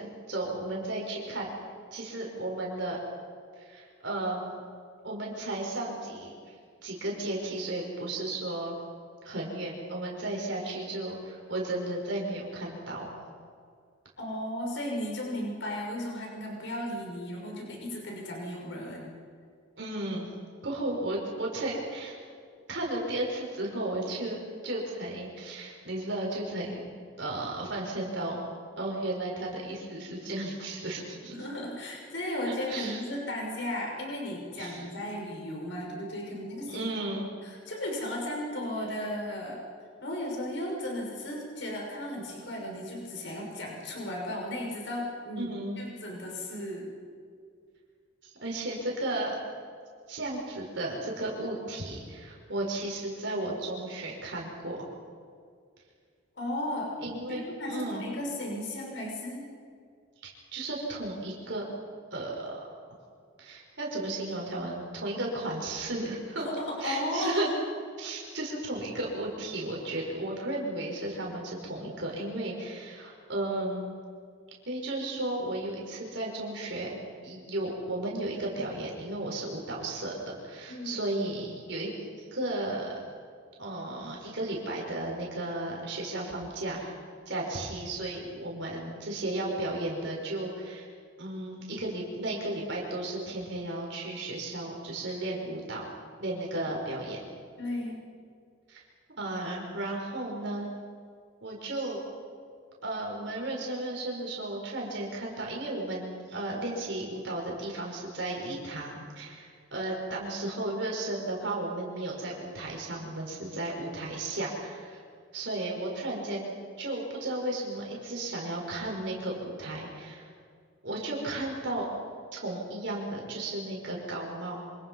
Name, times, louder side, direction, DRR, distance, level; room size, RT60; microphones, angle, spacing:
voice 1, 0.0-1.5 1.9-3.0 3.6-4.6 5.0-6.5 6.8-8.7 9.2-13.1 19.8-20.3 20.6-22.2 22.7-26.8 27.2-28.4 28.8-31.5 32.4-33.0 34.5-34.9 36.7-37.3 45.4-45.8 48.2-49.4 50.1-54.9 57.0-57.4 57.7-58.0 60.2-61.7 62.1-62.6 63.4-66.5 66.8-67.5 68.0-73.9 74.7-80.1 80.4-81.9 82.2-82.9 83.6-87.0 87.3-90.9 91.2-95.8 96.2-97.2 98.7-98.8 99.2-100.7 101.4-102.0 102.8-115.0 115.3-120.3 120.8-121.9 122.3-124.6, right 2 dB, 60° right, -2 dB, 5.4 m, -34 dB
voice 2, 14.2-19.1 31.3-36.8 37.4-39.6 40.0-46.9 56.4-56.9 57.3-59.5 66.4-67.5 80.7-81.0 97.6-98.0, left 1 dB, 65° left, -1 dB, 6.0 m, -35 dB
28.0 x 26.5 x 5.6 m, 2.2 s
head